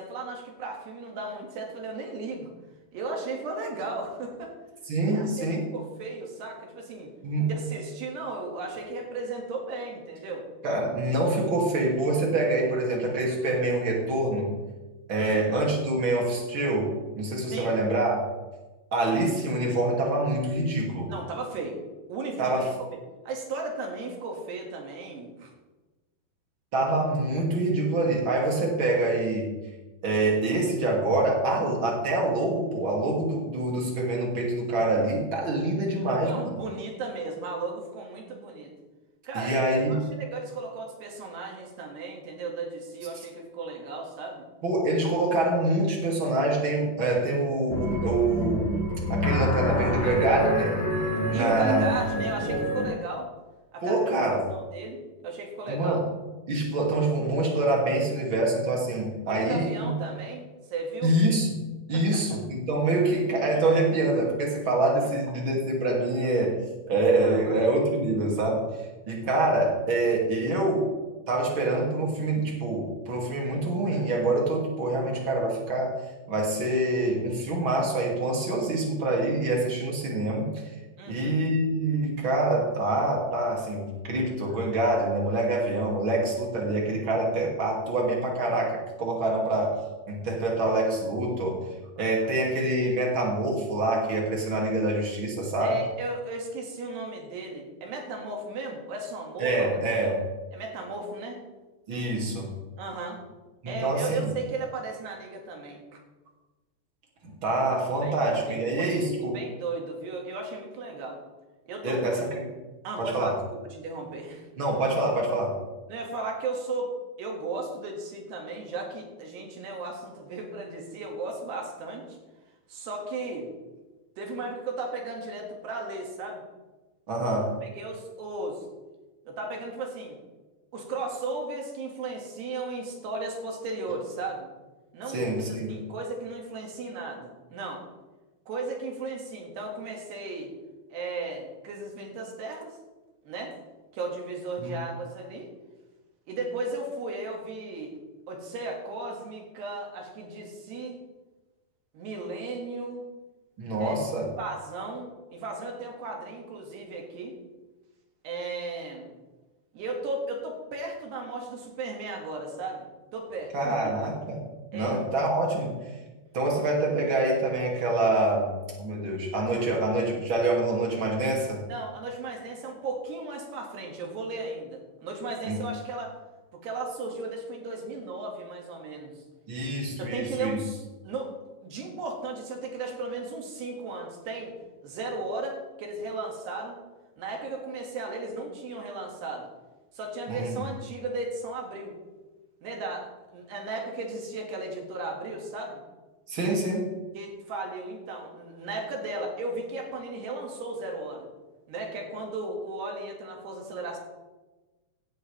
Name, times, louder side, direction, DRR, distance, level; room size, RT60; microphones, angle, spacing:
voice 1, 0.0-2.5 2.9-4.5 5.0-5.5 5.7-7.1 7.5-10.5 15.1-15.4 17.4-17.8 21.1-21.8 22.1-22.6 23.3-25.5 36.3-38.7 39.3-44.5 51.3-53.3 53.7-56.0 59.2-60.5 60.7-61.1 61.9-62.2 67.2-67.5 81.0-81.4 95.6-99.5 99.9-100.1 100.5-101.4 102.8-103.2 103.7-105.8 108.0-109.1 109.3-111.2 111.7-112.0 112.8-113.3 113.7-114.5 115.9-116.9 117.2-122.2 122.7-123.5 124.2-126.4 127.6-128.6 129.3-130.2 130.7-134.5 134.9-137.9 138.5-140.5 140.9-142.7 143.3-143.5 143.9-145.5 146.3-147.9 148.3-151.0 151.9-153.1 153.8-153.9 154.4-157.3 158.2-159.1 159.7-162.9 163.1-163.9 164.7-165.0 171.6-176.1 176.5-179.1 180.0-181.3 181.6-184.5 184.8-186.8 187.2-189.5 189.9-192.0 192.6-193.1 193.3-195.8 197.1-201.3 201.7-204.0, right 3 dB, 75° right, 1 dB, 4.1 m, -35 dB
voice 2, 4.9-5.7 7.2-7.5 10.6-14.5 15.1-18.2 18.9-21.1 22.4-22.7 26.7-29.5 30.0-36.6 39.3-40.1 44.6-48.8 49.1-50.8 51.3-51.9 53.8-54.4 55.7-56.0 56.5-59.9 61.0-61.6 61.9-66.6 66.9-68.7 69.1-70.9 71.3-76.0 76.3-80.6 81.1-89.8 90.1-91.6 92.0-95.8 99.4-100.2 101.9-102.5 103.6-104.3 107.2-109.4 111.8-112.5 113.0-113.3 114.6-115.6 127.1-127.6 135.1-135.7 144.6-144.8 153.6-154.3 163.5-164.4 164.7-165.8 166.3-171.6 175.4-175.6 179.5-180.6 190.3-190.5 196.3-196.9, right 2 dB, 35° right, -1 dB, 2.7 m, -26 dB
Midnight Wolff Bell, 47.7-52.9, equal, 30° left, 2.4 m, -27 dB
16.5 x 11.0 x 3.4 m, 1.2 s
omnidirectional pair, 5.0 m